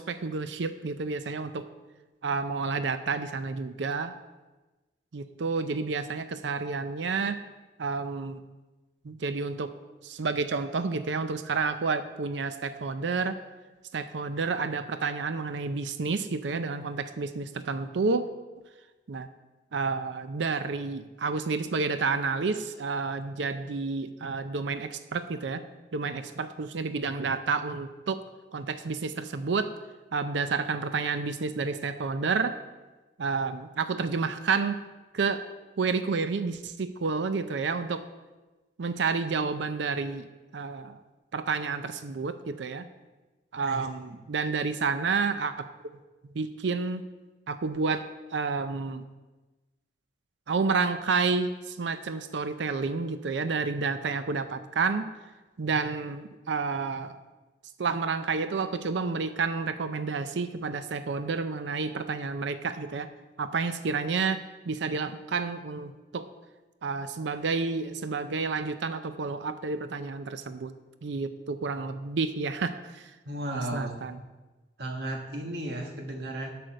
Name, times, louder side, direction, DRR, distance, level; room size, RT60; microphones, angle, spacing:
voice 1, 0.0-1.6 2.2-4.1 5.1-7.4 7.8-8.4 9.0-9.7 10.0-13.4 13.9-18.2 19.1-19.3 19.7-25.6 25.9-28.2 28.5-29.7 30.1-32.6 33.2-34.8 35.1-35.4 35.8-38.1 38.8-40.3 40.5-41.0 41.3-42.9 43.5-45.7 46.3-47.0 47.5-49.0 50.5-55.1 55.6-57.2 57.8-63.1 63.4-66.3 66.8-70.7 71.0-73.1 73.5-74.2, right 4 dB, 85° right, 11 dB, 0.5 m, -30 dB
voice 2, 43.6-44.2 73.2-74.0 74.8-76.5, right 1 dB, 65° right, 3 dB, 1.3 m, -35 dB
8.6 x 6.6 x 6.5 m, 1.2 s
head